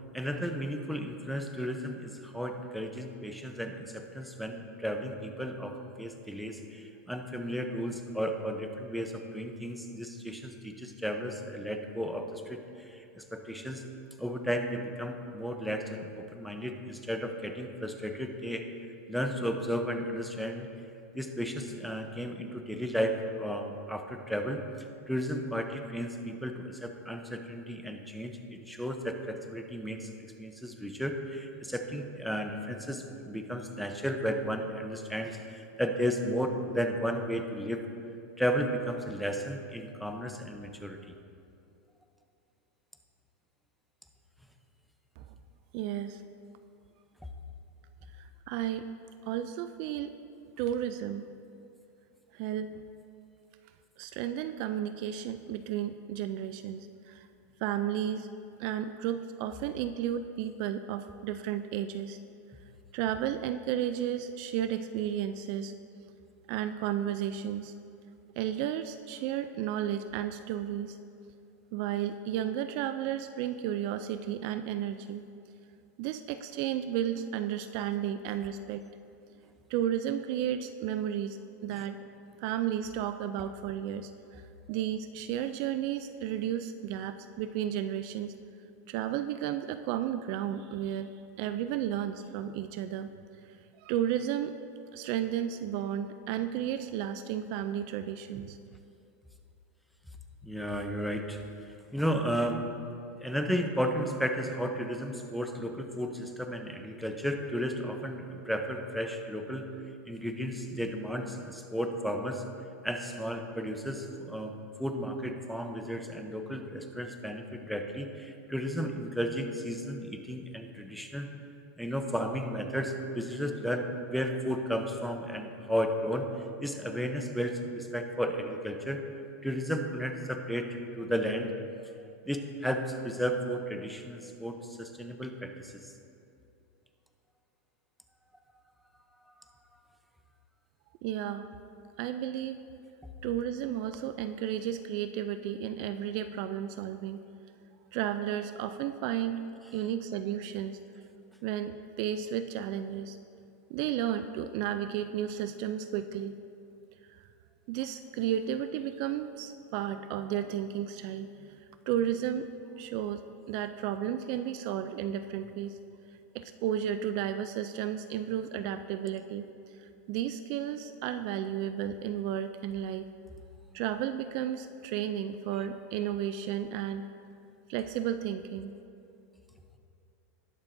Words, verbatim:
Another meaningful influence tourism is how it encourages patience and acceptance when traveling people often face delays, unfamiliar rules, or, or different ways of doing things. These situations teaches travelers to let go of the strict expectations. Over time, they become more relaxed and open-minded. Instead of getting frustrated, they learn to observe and understand. This patience uh, came into daily life uh, after travel. Tourism quietly trains people to accept uncertainty and change. It shows that flexibility makes experiences richer. Accepting uh, differences becomes natural when one understands that there's more than one way to live. Travel becomes a lesson in calmness and maturity. Yes, I also feel tourism help strengthen communication between generations. Families and groups often include people of different ages. Travel encourages shared experiences and conversations. Elders share knowledge and stories, while younger travelers bring curiosity and energy. This exchange builds understanding and respect. Tourism creates memories that families talk about for years. These shared journeys reduce gaps between generations. Travel becomes a common ground where everyone learns from each other. Tourism strengthens bond and creates lasting family traditions. Yeah, you're right. You know, um, another important aspect is how tourism supports local food system and agriculture. Tourists often prefer fresh local ingredients. They demand support farmers and small producers. Uh, food market, farm visits, and local restaurants benefit directly. Tourism encouraging seasonal eating and traditional, you know, farming methods. Visitors learn where food comes from and how it grown. This awareness builds respect for agriculture. Tourism connects the plate to the land. This helps preserve food traditions and support sustainable practices. Yeah, I believe tourism also encourages creativity in everyday problem solving. Travelers often find unique solutions when faced with challenges. They learn to navigate new systems quickly. This creativity becomes part of their thinking style. Tourism shows that problems can be solved in different ways. Exposure to diverse systems improves adaptability. These skills are valuable in work and life. Travel becomes training for innovation and flexible thinking.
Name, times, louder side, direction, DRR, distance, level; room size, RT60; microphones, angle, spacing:
voice 1, 0.1-13.8 14.2-18.7 19.1-20.7 21.1-30.1 30.4-37.8 38.4-41.1 81.7-81.8 100.4-102.7 103.2-109.6 110.1-112.4 112.8-121.3 121.8-129.0 129.4-131.5 132.2-135.9, equal, ahead, 4 dB, 0.7 m, -34 dB
voice 2, 45.7-46.2 48.2-48.9 49.3-50.2 50.6-51.3 52.3-52.8 54.0-57.3 57.6-58.3 58.6-62.2 62.9-65.7 66.5-67.7 68.4-71.0 71.7-75.3 76.0-78.8 79.7-82.0 82.4-84.4 84.7-88.4 88.9-93.1 93.5-94.5 94.9-98.6 141.0-141.5 142.0-142.6 143.2-147.2 147.9-149.4 149.7-150.8 151.4-153.2 153.7-156.4 157.1-157.3 157.7-161.6 161.9-162.5 162.8-165.8 166.3-169.5 169.8-173.1 173.7-177.1 177.7-178.7, right 10 dB, 50° right, 10 dB, 0.4 m, -33 dB
19.5 x 7.0 x 2.7 m, 2.6 s
supercardioid pair, 130°, 9 cm